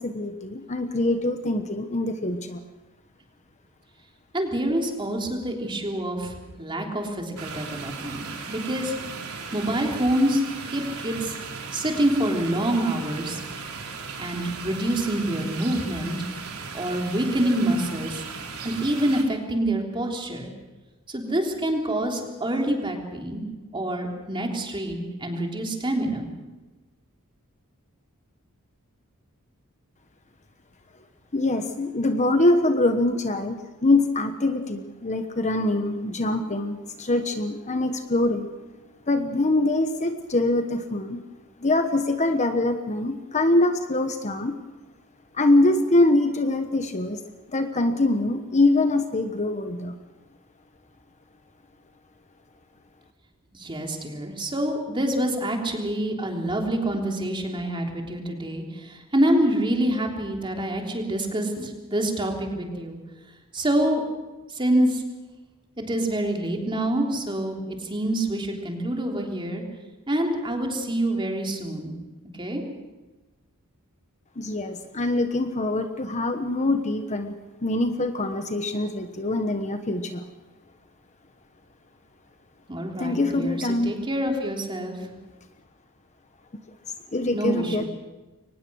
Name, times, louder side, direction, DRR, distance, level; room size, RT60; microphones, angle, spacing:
voice 1, 0.0-2.6 31.3-38.5 39.1-41.2 41.6-44.5 45.3-47.2 47.5-50.0 74.4-77.3 77.6-80.2 83.0-84.0 87.1-87.8, left 2 dB, 35° left, 7 dB, 1.2 m, -24 dB
voice 2, 4.3-8.2 8.5-8.9 9.5-10.4 10.7-11.4 11.7-13.4 14.2-16.2 16.7-18.2 18.6-20.5 21.1-23.4 23.7-26.2 53.5-63.0 63.5-64.0 64.5-65.0 65.9-69.6 70.1-71.9 72.4-72.6 82.7-85.0 87.3-87.9, right 1 dB, 25° right, 1 dB, 3.4 m, -26 dB
sound 1, 7.4-19.2, right 5 dB, 75° right, 3.7 m, -37 dB
23.5 x 19.5 x 6.4 m, 1.2 s
head